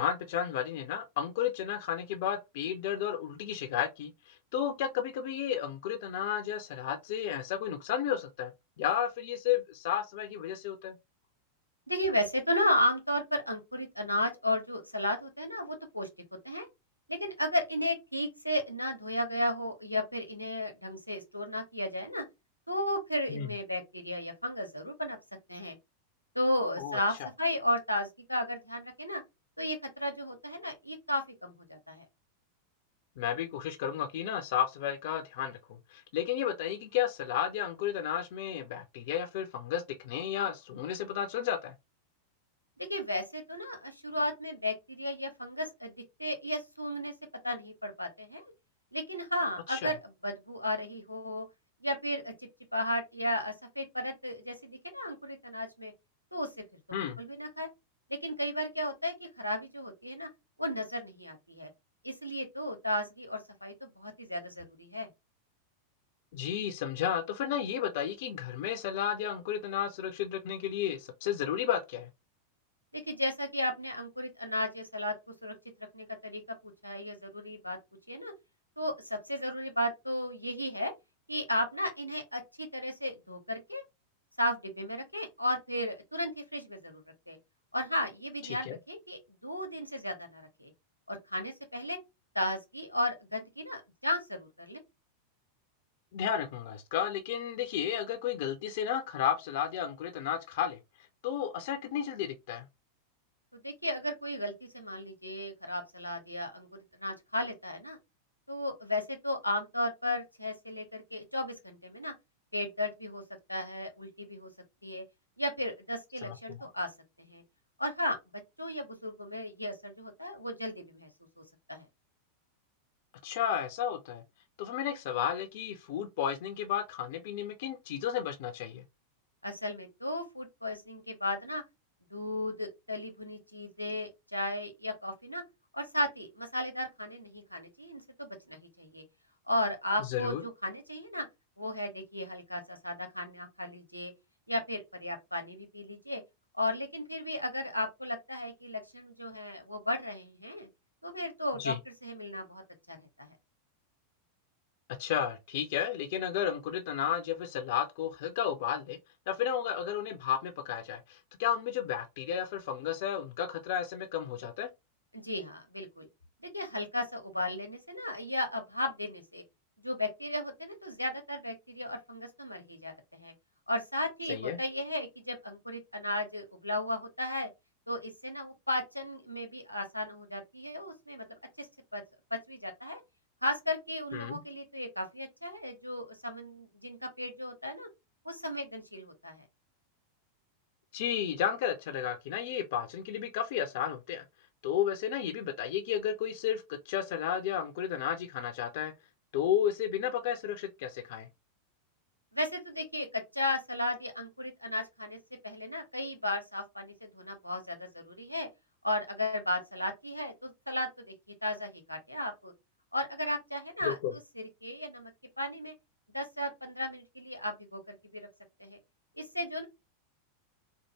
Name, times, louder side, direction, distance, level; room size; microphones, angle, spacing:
voice 1, 0.0-8.5 8.8-11.0 23.3-23.5 26.8-27.3 33.2-35.6 35.9-41.7 49.7-49.9 56.9-57.2 66.3-72.1 88.4-88.8 96.1-100.8 101.2-102.6 116.2-116.6 123.2-124.2 124.6-128.8 140.1-140.4 151.6-151.8 155.0-159.0 159.3-164.7 174.3-174.6 184.1-184.4 190.9-194.2 194.6-198.9 199.3-201.3 213.8-214.1, left 9 dB, 55° left, 0.5 m, -32 dB
voice 2, 11.9-16.1 16.4-16.7 17.1-22.3 22.7-25.2 25.5-25.8 26.3-29.2 29.6-32.1 42.8-45.9 46.2-47.1 47.4-48.4 48.9-51.5 51.8-55.9 56.3-56.5 57.0-57.7 58.2-60.3 60.6-61.7 62.0-65.1 72.9-75.1 75.4-75.5 75.9-77.8 78.1-78.3 78.8-80.9 81.3-83.8 84.4-87.0 87.3-87.4 87.7-90.7 91.1-92.0 92.3-94.8 103.5-108.0 108.5-112.1 112.5-113.2 113.5-114.5 114.8-115.0 115.4-116.9 117.2-117.4 117.8-118.2 118.6-121.1 121.7-121.9 129.4-131.6 132.1-135.4 135.7-139.0 139.5-141.3 141.6-144.1 144.5-146.2 146.6-150.7 151.0-151.7 152.0-152.6 152.9-153.3 165.1-166.1 166.4-169.4 169.8-173.3 173.7-177.5 177.9-181.2 181.6-181.7 181.9-182.0 182.3-183.0 183.4-187.9 188.2-189.4 202.3-205.2 205.4-208.5 208.8-210.9 211.4-212.5 212.9-214.0 214.4-215.1 215.4-215.7 216.1-218.3 218.6-218.8 219.2-219.7, left 1 dB, 90° left, 0.8 m, -34 dB
4.5 x 2.5 x 2.8 m
figure-of-eight pair, 90°, 0 cm